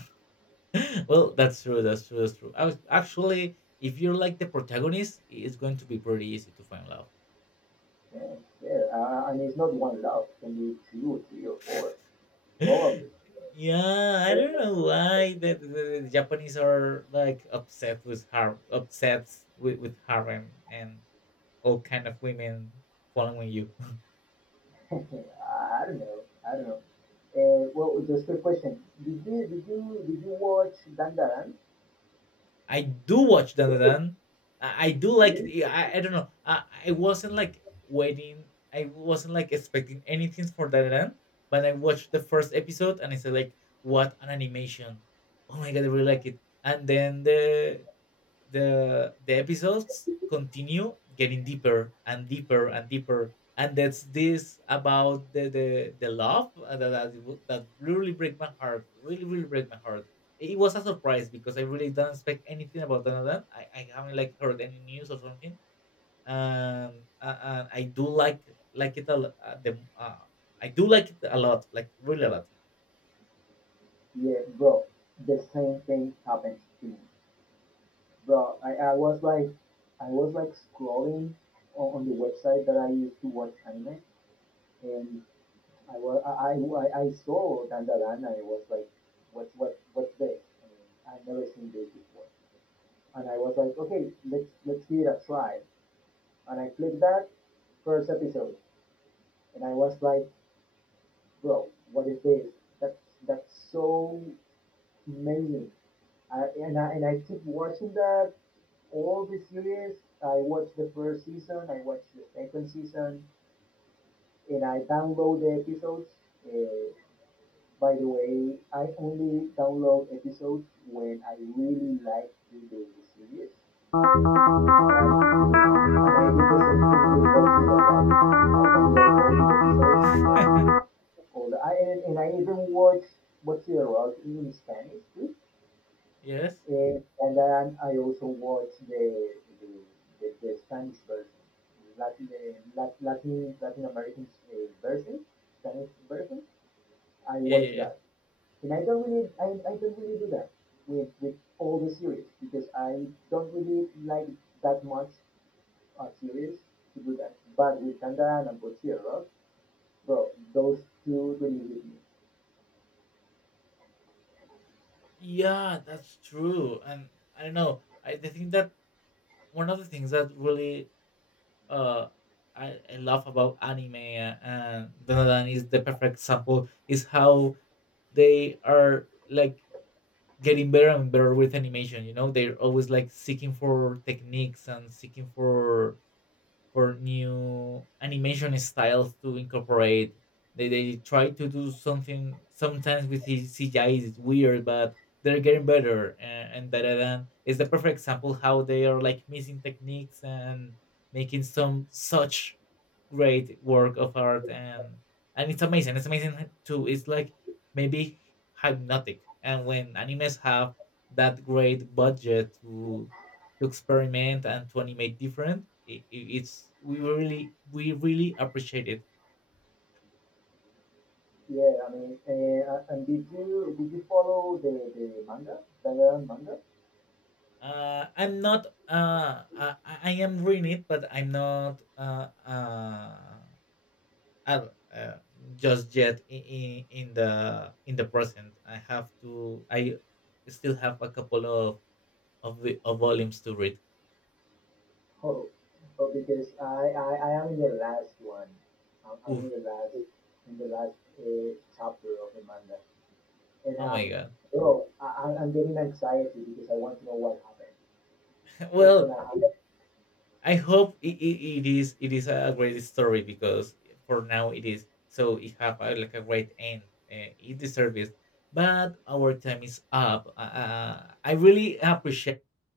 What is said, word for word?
Well, that's true. That's true. That's true. I was actually, if you're like the protagonist, it's going to be pretty easy to find love. Yeah, yeah, uh, and it's not one love, can be two, three, or four, probably. Yeah, I don't know why the, the, the Japanese are like upset with har upset with, with harem and all kind of women following you. I don't know. I don't know. Uh, well, just a question. Did you did you did you watch Dandaran? I do watch Dandadan. I, I do like it. I, I don't know. I, I wasn't like waiting. I wasn't like expecting anything for Dandadan, but I watched the first episode and I said like, what an animation! Oh my god, I really like it. And then the the the episodes continue getting deeper and deeper and deeper. And that's this about the the, the love uh, that, that w- that really break my heart. Really, really break my heart. It was a surprise because I really don't expect anything about that. I, I haven't like heard any news or something. And, uh, and I do like like it a lo- uh, the uh, I do like it a lot, like really a lot. Yeah, bro. The same thing happens to me, bro. I, I was like, I was like scrolling on, on the website that I used to watch anime, and I was I I, I saw Dandadan, and I was like, what's what what's this? I mean, I've never seen this before, and I was like, okay, let's let's give it a try. And I clicked that first episode, and I was like, bro, what is this? That's that's so amazing. I, and I and I keep watching that all the series. I watched the first season, I watched the second season, and I download the episodes. Uh, by the way, I only download episodes when I really like the, the, the series. And, and I do the same thing with Godzilla. Like I download all the episodes. All the, I, and, and I even watch Godzilla Rock in Spanish too. Yes. And, and then I also watch the the, the, the Spanish version, Latin, uh, Latin Latin American uh, version, Spanish version. I Yeah, watch yeah, yeah. that, and I don't really I, I don't really do that with with all the series because I don't really like that much uh, series to do that. But with Tandaran and Godzilla, bro, those two really hit me. Yeah, that's true. And I don't know. I, I think that one of the things that really uh I, I love about anime uh, and Dandadan is the perfect example is how they are like getting better and better with animation. You know, they're always like seeking for techniques and seeking for for new animation styles to incorporate. They, they try to do something sometimes with the C G I is weird, but they're getting better. And, and better than is the perfect example how they are like missing techniques and making some such great work of art. and and it's amazing. It's amazing too. It's like maybe hypnotic. And when animes have that great budget to to experiment and to animate different, it, it's we really we really appreciate it. Yeah, I mean, uh, and did you did you follow the the manga, Tandaran manga? uh I'm not uh i, I am reading it, but I'm not uh uh, uh, uh just yet in, in the in the present. I have to I still have a couple of of, vi- of volumes to read. Oh, oh, because I, I, I am in the last one. I'm, I'm in Oof. the last in the last uh, chapter of the manga, and Oh my um, god. bro, I, I- I'm getting anxiety because I want to know what happened. What's Well, gonna happen? I hope it, it, it is it is a great story because for now it is. So it have a, like a great end. Uh, it deserves it. But our time is up. Uh, uh, I really appreciate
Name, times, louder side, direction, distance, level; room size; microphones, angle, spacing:
voice 1, 0.7-3.5 3.8-6.4 6.7-7.0 11.7-11.8 12.6-12.9 13.5-19.2 19.6-20.9 21.6-22.7 23.2-23.9 32.7-34.1 34.6-37.5 37.9-38.4 38.7-41.1 41.5-43.5 43.8-45.0 45.5-46.2 46.6-47.8 48.5-49.8 50.3-50.9 51.2-53.3 53.6-54.4 54.7-60.0 60.4-65.5 66.3-68.4 68.7-70.2 70.6-72.4 130.0-130.7 136.2-136.5 147.5-147.8 165.2-166.0 166.3-167.0 167.4-167.7 168.0-168.7 169.5-170.8 171.7-172.1 172.6-176.6 176.9-177.5 178.1-179.0 179.3-179.5 180.4-184.9 185.2-185.9 186.7-190.1 190.6-194.9 195.2-200.7 201.1-202.5 203.1-204.9 205.4-207.2 207.7-208.1 208.6-209.0 209.4-210.7 211.1-213.1 213.6-215.6 215.9-219.0 227.6-228.6 228.9-233.4 234.5-235.2 235.4-240.0 240.5-241.7 242.4-243.7 249.3-249.4 253.8-254.3 258.6-259.0 260.4-263.7 264.1-264.8 265.2-266.8 267.1-268.1 268.5-272.3, left 2 dB, 35° left, 0.7 m, -26 dB
voice 2, 8.1-12.0 12.6-13.1 13.4-13.5 14.3-14.6 24.9-26.8 27.3-31.5 33.8-33.9 35.3-35.5 74.1-74.9 75.2-77.1 78.2-79.5 80.0-81.3 81.7-84.0 84.8-85.2 85.9-88.9 89.3-90.4 91.1-91.9 92.1-92.3 93.1-95.6 96.5-97.3 97.9-98.6 99.5-100.3 101.4-102.5 102.8-102.9 103.2-104.3 105.1-105.7 106.3-108.3 108.9-109.9 110.2-113.3 114.5-116.1 116.4-116.9 117.8-123.5 124.9-128.1 128.5-130.5 131.3-133.1 133.4-135.3 136.7-139.9 140.2-141.3 142.0-145.2 145.6-146.4 147.2-147.9 148.6-150.5 150.9-154.3 154.6-155.1 156.0-156.6 157.0-159.3 160.1-162.0 213.1-213.4 221.5-226.6 245.2-245.5 246.0-248.5 249.0-250.0 250.5-252.8 253.6-254.2 254.5-257.7 258.8-259.4, left 1 dB, 5° right, 0.5 m, -29 dB
sound 1, 123.9-130.8, left 6 dB, 85° left, 0.4 m, -18 dB
2.7 x 2.2 x 3.4 m
head